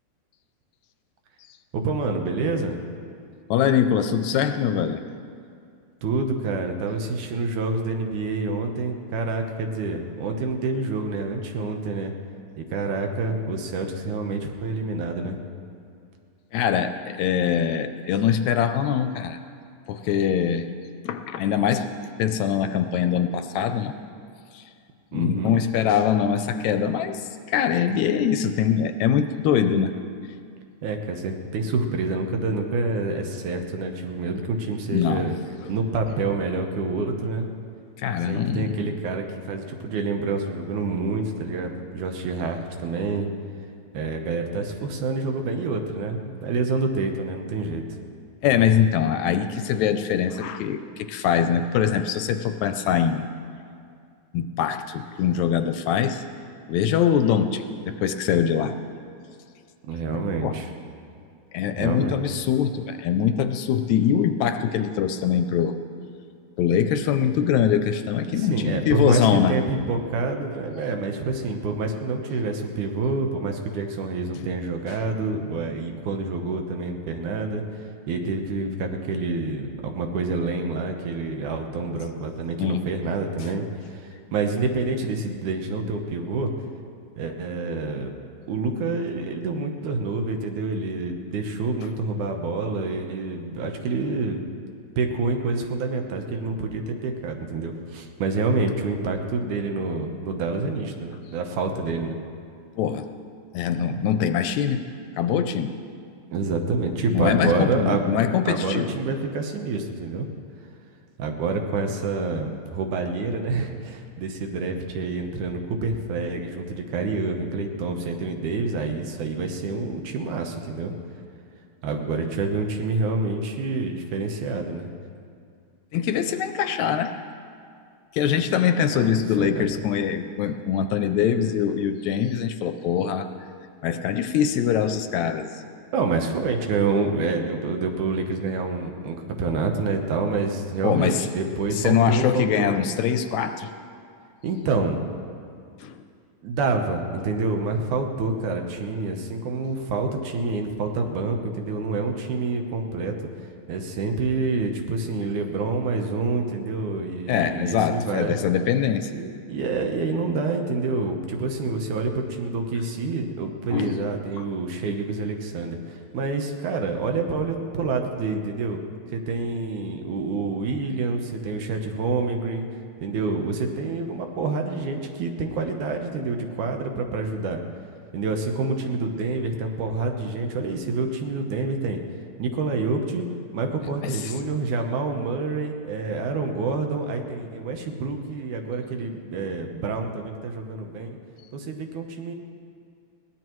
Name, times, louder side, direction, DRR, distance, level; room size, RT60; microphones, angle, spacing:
voice 1, 1.7-2.8 6.0-12.1 12.6-15.4 25.1-25.6 30.8-35.4 35.7-37.5 38.3-43.3 43.9-47.8 59.9-60.7 61.8-62.2 68.3-86.5 87.2-88.1 88.5-94.4 95.0-102.2 106.3-110.3 111.2-120.9 121.8-124.9 128.9-129.1 129.4-129.7 135.9-142.9 144.4-145.2 146.4-158.4 159.1-168.8 169.1-172.7 173.0-177.6 178.1-182.0 182.4-183.2 183.5-191.2 191.5-192.3, right 3 dB, 80° right, 4 dB, 2.5 m, -27 dB
voice 2, 3.5-5.0 16.5-19.4 19.9-20.7 21.1-21.9 22.2-23.9 24.5-24.6 25.1-29.9 34.9-35.3 38.0-38.9 48.4-53.2 54.3-56.2 56.7-58.7 60.4-60.6 61.5-65.8 66.6-69.5 82.6-82.8 102.8-103.1 103.5-104.8 105.2-105.7 107.1-108.9 125.9-127.2 128.1-133.3 133.8-135.5 140.8-141.3 141.8-143.7 145.8-146.0 157.3-159.1 163.7-164.1 184.0-184.2, left 8 dB, 80° left, 8 dB, 1.8 m, -23 dB
21.5 x 17.0 x 3.1 m, 2.3 s
omnidirectional pair, 3.5 m